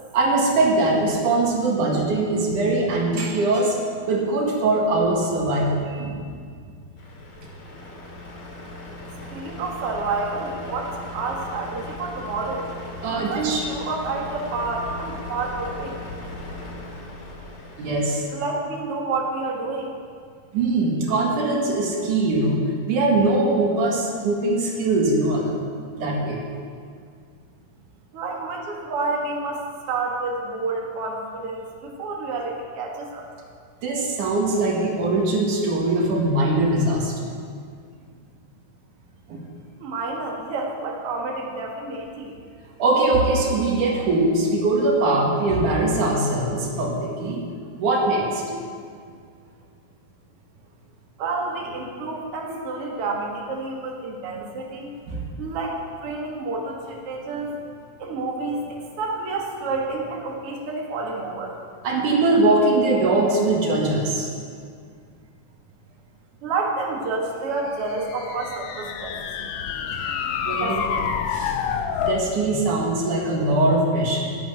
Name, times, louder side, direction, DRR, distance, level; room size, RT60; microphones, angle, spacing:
voice 1, 0.1-3.8 4.0-6.2 13.0-13.6 17.8-18.3 20.5-25.5 26.0-26.4 33.8-37.4 39.3-39.4 42.8-47.4 47.8-48.5 52.4-52.5 55.1-55.2 61.8-64.3 70.0-70.2 70.4-70.8 71.3-71.6 72.0-74.4, right 2 dB, 75° right, -1 dB, 3.4 m, -21 dB
Truck, 7.0-18.2, left 2 dB, 50° left, 3.1 m, -38 dB
voice 2, 9.3-12.7 13.2-16.0 18.3-19.9 28.1-33.2 39.8-42.4 51.2-54.9 55.4-57.6 58.0-61.5 66.4-69.5 70.6-71.0, right 3 dB, 50° right, -1 dB, 2.5 m, -29 dB
sound 1, 67.9-72.3, left 7 dB, 70° left, 1.5 m, -28 dB
11.0 x 11.0 x 9.3 m, 2.1 s
omnidirectional pair, 3.6 m